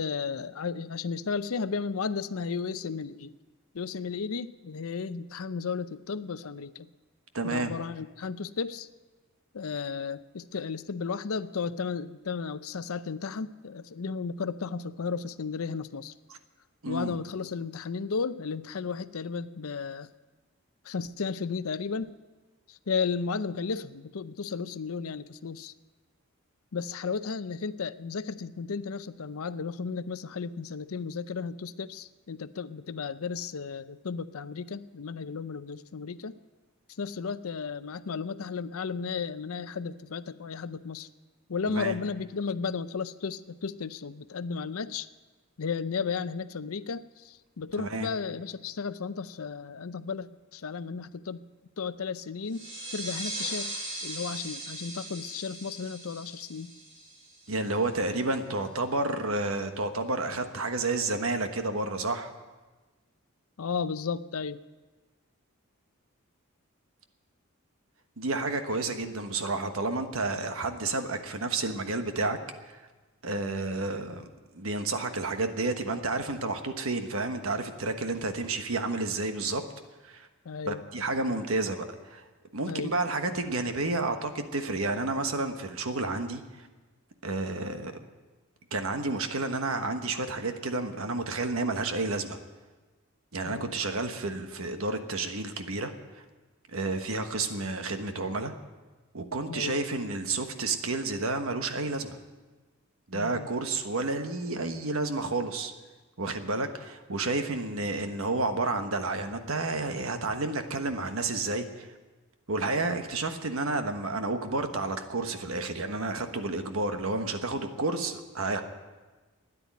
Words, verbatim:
عشان يشتغل فيها بيعمل معادله اسمها يو اس ام ال اي. يو اس ام ال اي دي اللي هي ايه؟ امتحان مزاوله الطب في امريكا. تمام. عباره عن امتحان تو ستيبس. الستيب الواحده بتقعد ثمانية او تسع ساعات تمتحن، ليهم المقر بتاعهم في القاهره وفي اسكندريه هنا في مصر. وبعد ما بتخلص الامتحانين دول، الامتحان الواحد تقريبا ب خمسين ألف جنيه تقريبا. هي المعادله مكلفه، بتوصل نص مليون يعني كفلوس. بس حلاوتها انك انت مذاكره الكونتنت نفسه بتاع المعادله بياخد منك مثلا حوالي من سنتين مذاكره تو ستيبس. انت بتبقى دارس الطب بتاع امريكا، المنهج اللي هم اللي بيدرسوه في امريكا، في نفس الوقت معاك معلومات اعلى اعلى من اي حد في دفعتك او اي حد في مصر. ولما ربنا بيكرمك بعد ما تخلص التو ستيبس وبتقدم على الماتش اللي هي النيابه يعني هناك في امريكا، بتروح بقى يا باشا بتشتغل في انت في انت في بلد في عالم من ناحيه الطب، بتقعد ثلاث سنين ترجع هنا استشاري، اللي هو عشان عشان تاخد استشاره في مصر هنا بتقعد عشر سنين. يعني اللي هو تقريبا تعتبر تعتبر اخدت حاجه زي الزماله كده بره، صح؟ اه بالظبط، ايوه. دي حاجه كويسه جدا بصراحه، طالما انت حد سابقك في نفس المجال بتاعك آه بينصحك الحاجات ديت، يبقى انت عارف انت محطوط فين، فاهم؟ انت عارف التراك اللي انت هتمشي فيه عامل ازاي بالظبط. ايوه دي حاجه ممتازه بقى. ممكن ايوه بقى الحاجات الجانبيه اعتقد تفرق. يعني انا مثلا في الشغل عندي آه كان عندي مشكله ان انا عندي شويه حاجات كده انا متخيل ان هي ملهاش اي لازمه. يعني انا كنت شغال في ال- في اداره تشغيل كبيره آه فيها قسم خدمه عملاء، وكنت ايوه شايف ان السوفت سكيلز ده ملوش اي لازمه، ده كورس ولا ليه اي لازمه خالص، واخد بالك؟ وشايف ان ان هو عباره عن دلع. يعني انت هتعلمني اتكلم مع الناس ازاي؟ والحقيقه اكتشفت ان انا لما انا اجبرت على الكورس في الاخر، يعني انا اخدته بالاجبار، اللي هو مش هتاخد الكورس ه-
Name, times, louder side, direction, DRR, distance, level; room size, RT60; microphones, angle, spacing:
voice 1, 0.0-3.4 3.7-6.9 7.4-8.9 9.5-16.1 16.9-20.1 20.8-22.2 22.7-25.7 26.7-36.4 37.0-41.1 41.5-45.1 45.6-51.4 51.8-53.7 54.0-56.7 63.6-64.6 80.4-80.8 82.6-82.9 93.4-93.7 99.5-99.8 103.1-103.5, left 5 dB, 80° left, 14 dB, 0.6 m, -34 dB
voice 2, 7.3-7.7 16.8-17.1 41.7-42.0 47.8-48.1 57.5-62.3 68.2-72.4 72.7-72.8 73.2-74.3 74.5-79.6 80.0-80.3 80.7-82.2 82.5-86.4 87.2-87.9 88.7-92.4 93.3-96.2 96.7-98.5 99.1-102.2 103.1-105.7 106.2-111.9 112.5-118.6, right 3 dB, 75° right, 7 dB, 1.3 m, -30 dB
sound 1, 52.5-57.8, right 1 dB, 55° right, 5.7 m, -39 dB
13.0 x 9.9 x 9.6 m, 1.3 s
head